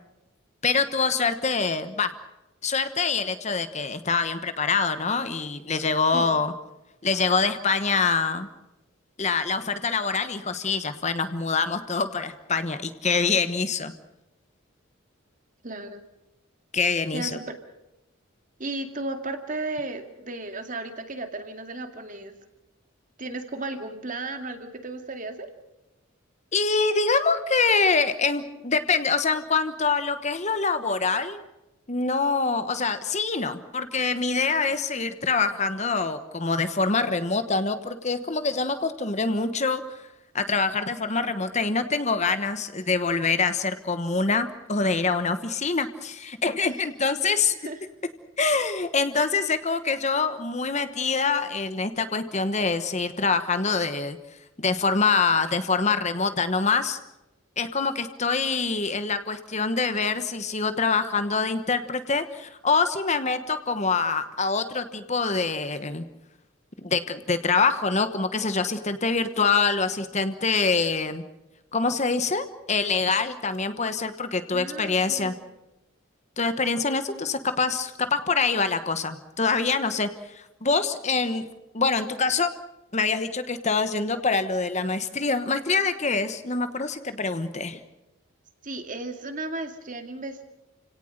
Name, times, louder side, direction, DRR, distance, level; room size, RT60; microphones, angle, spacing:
voice 1, 0.6-2.1 2.6-6.5 7.0-8.5 9.2-13.9 16.7-17.4 26.5-31.4 31.9-40.0 40.3-47.6 48.4-54.2 54.6-57.0 57.6-66.0 66.8-71.2 71.7-75.4 76.4-80.1 80.3-81.5 81.7-82.5 82.9-87.8, left 4 dB, 35° left, 10 dB, 1.2 m, -25 dB
voice 2, 15.6-16.0 17.1-17.6 18.6-22.3 23.2-25.5 47.6-47.8 49.1-49.3 74.5-75.4 88.6-90.4, right 2 dB, 40° right, 6 dB, 2.2 m, -34 dB
29.0 x 17.5 x 6.6 m, 0.97 s
head